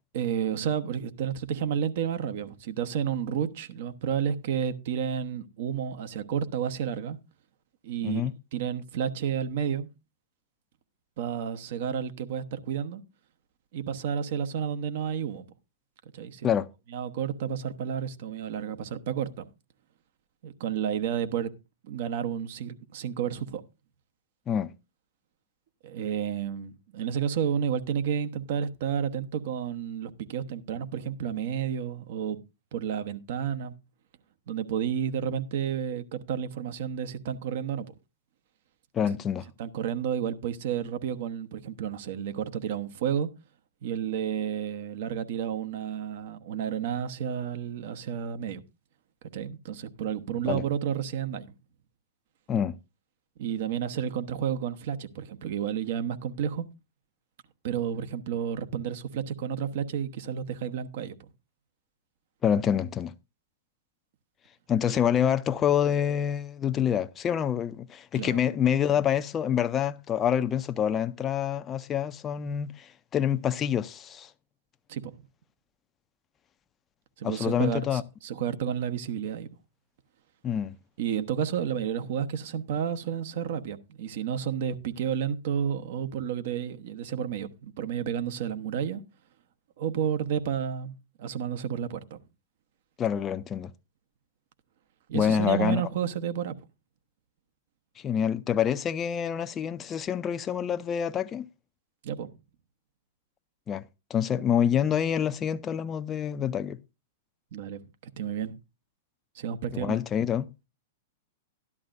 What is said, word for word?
Eh, o sea, porque tener estrategia más lenta y más rápida, po. Si te hacen un rush, lo más probable es que tiren humo hacia corta o hacia larga y Ujú. tiren flash al medio para cegar al que pueda estar cuidando y pasar hacia la zona donde no hay humo, po. ¿Cachai? Si está Claro. dominado corta, pasar para larga, si está dominado larga, pasar para corta. Eh, Con la idea de poder ganar un cinco versus dos. Mm. Eh, en ese caso, uno igual tiene que intentar estar atento con los piqueos tempranos, por ejemplo, a medio o por la ventana, donde podéis de repente captar la información de si están corriendo o no, po. Claro, Si, si entiendo. están corriendo, igual podéis ser rápido con, por ejemplo, no sé, el de corta tira un fuego y el de larga tira una, una granada hacia, el- hacia medio. ¿Cachai? Entonces, por, algo- por un lado o por Vale. otro reciben daño. Mm. Y también hacer el contrajuego con flashes, por ejemplo, que igual ya es más complejo. Pero, por ejemplo, responder sus flashes con otras flashes y quizás los dejáis blanco a ellos, po. Claro, entiendo, entiendo. Entonces igual lleva harto juego de, de utilidad. Sí, bueno, es que Claro. me- medio da para eso, en verdad, to- ahora que lo pienso, todas las entradas hacia son, tienen pasillos, Sí, po. Sí, po, se juega, absolutamente har- todas. se juega harto con la visibilidad ahí, po. Mm. Y en todo caso, la mayoría de las jugadas que se hacen para suelen ser rápidas. Y si no, son de piqueo lento o por lo que te decía por medio. Por medio pegándose a las murallas o por depa asomándose por la puerta. Claro, claro, entiendo. Y eso Bueno, sería más o menos el bacano, juego S T por Apo. genial. ¿Te parece que en una siguiente sesión revisemos las de ataque? Ya, pues. Ya, entonces me voy yendo ahí, en la siguiente hablamos de, de ataque. Dale, que esté muy bien. Sigamos Igual, practicando. chavito.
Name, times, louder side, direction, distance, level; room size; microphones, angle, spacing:
voice 1, 0.1-7.2 7.8-8.2 8.5-9.9 11.2-13.0 13.7-15.4 16.1-16.5 16.9-19.5 20.4-21.5 21.8-23.6 25.8-32.4 32.7-33.7 34.5-37.9 39.6-43.3 43.8-48.6 49.3-51.5 53.4-56.7 57.6-61.2 64.9-65.0 68.1-68.4 74.9-75.1 77.2-79.5 81.0-89.0 89.8-90.9 91.2-92.2 95.1-96.6 102.0-102.3 107.5-107.8 108.2-108.6 109.3-110.0, right 8 dB, 60° right, 1.0 m, -31 dB
voice 2, 38.9-39.4 50.4-50.6 52.5-52.7 62.4-63.1 64.7-74.3 77.2-78.0 80.4-80.7 93.0-93.7 95.1-95.8 98.0-101.5 103.7-103.8 104.1-106.8 109.7-110.5, left 8 dB, 25° left, 0.5 m, -27 dB
13.0 x 11.0 x 2.6 m
hypercardioid pair, 110°, 0 cm